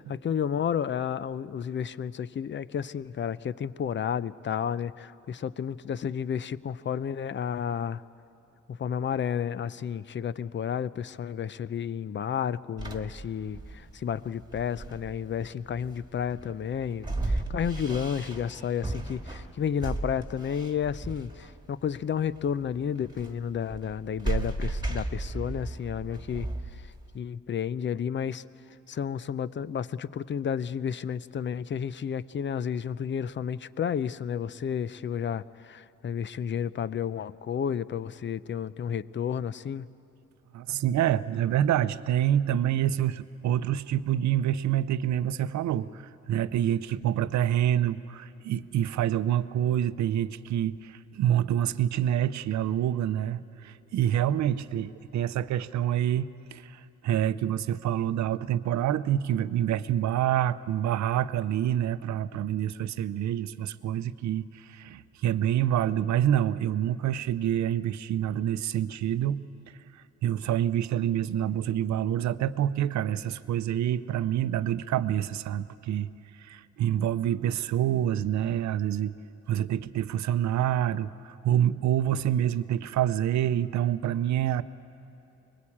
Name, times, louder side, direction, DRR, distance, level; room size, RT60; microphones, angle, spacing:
voice 1, 0.0-8.0 8.7-26.5 26.7-26.8 27.1-28.4 28.9-39.9, left 8 dB, 40° left, 17 dB, 0.6 m, -31 dB
sound 1, 12.8-27.2, right 2 dB, 15° right, 1.8 m, -35 dB
voice 2, 40.5-69.5 70.2-76.1 76.4-79.1 79.5-84.6, right 11 dB, 70° right, 14 dB, 0.7 m, -27 dB
24.0 x 20.5 x 8.6 m, 2.7 s
cardioid pair, 90°, 30 cm